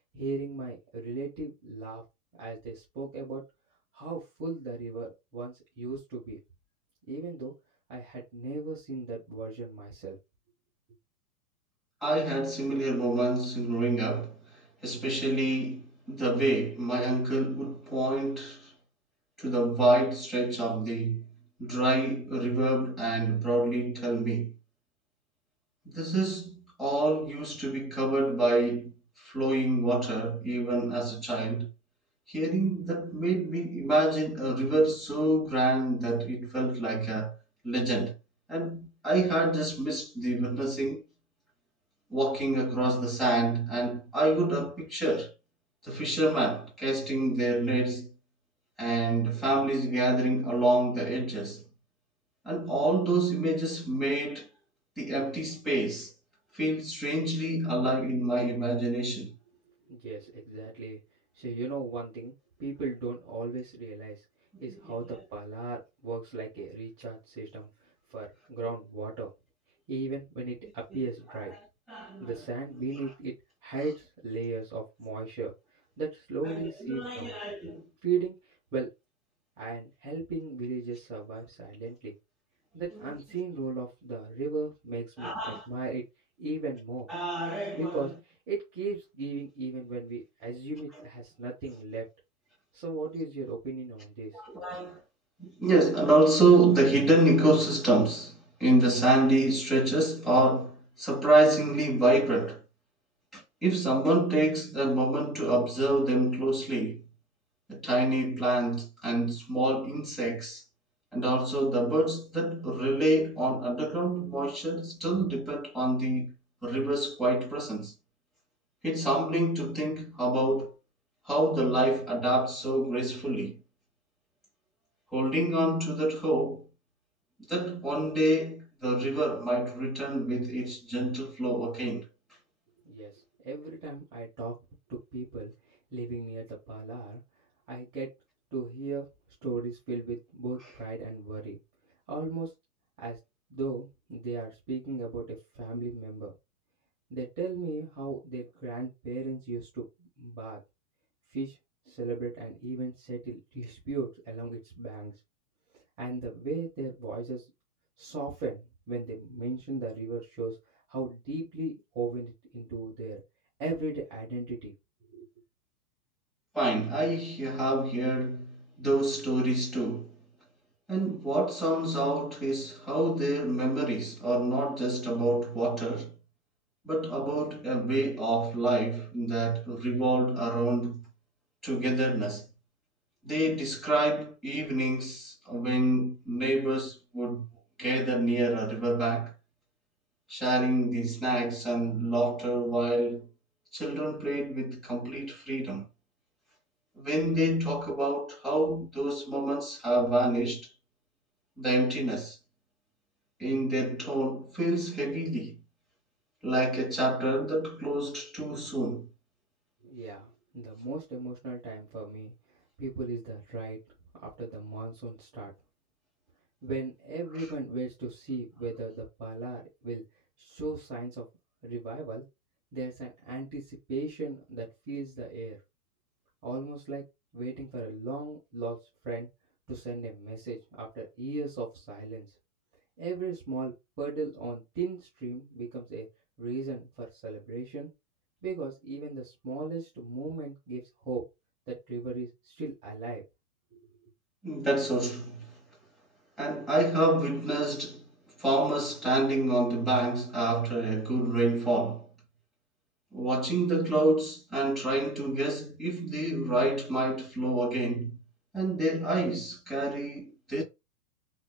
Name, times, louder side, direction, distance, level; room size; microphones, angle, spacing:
voice 1, 0.1-2.0 2.4-3.4 3.9-6.4 7.1-7.5 7.9-10.2 59.9-61.0 61.3-62.3 62.6-64.2 64.6-69.3 69.9-71.5 72.2-73.3 73.6-77.4 78.0-78.9 79.6-82.1 82.7-86.0 86.4-87.1 87.7-92.0 92.7-94.4 132.8-134.5 134.9-137.2 137.7-138.1 138.5-139.0 139.4-141.6 142.1-142.5 143.0-143.2 143.5-146.3 147.1-150.6 151.3-151.6 151.8-155.1 156.0-157.5 158.0-163.2 163.6-164.7 165.1-165.3 209.8-212.3 212.8-213.8 214.2-215.5 216.6-220.0 220.4-221.3 221.6-222.2 222.7-225.6 226.4-227.0 227.3-228.8 229.0-229.3 229.7-232.3 233.0-236.1 236.4-237.9 238.4-241.2 241.7-243.2 243.7-243.8, right 3 dB, 25° right, 1.0 m, -36 dB
voice 2, 12.0-18.7 19.4-21.3 21.6-24.5 25.8-31.7 32.3-37.3 37.6-38.1 38.5-41.0 42.1-45.3 45.8-48.1 48.8-51.6 52.4-54.5 55.0-56.1 56.5-59.3 64.5-64.9 71.9-72.3 76.4-77.9 85.2-85.6 87.1-88.0 94.3-95.0 95.4-102.6 103.3-107.0 107.7-110.6 111.1-116.3 116.6-117.9 118.8-120.7 121.2-123.6 125.1-126.6 127.5-132.1 166.5-170.1 170.9-176.1 176.8-181.1 181.6-182.5 183.2-187.5 187.8-189.3 190.3-193.3 193.7-195.9 197.0-200.7 201.6-202.4 203.4-205.6 206.4-209.1 244.4-245.5 246.4-248.0 248.4-252.1 253.1-258.2 258.5-260.6, right 2 dB, ahead, 1.5 m, -27 dB
4.0 x 2.7 x 2.3 m
hypercardioid pair, 155°, 47 cm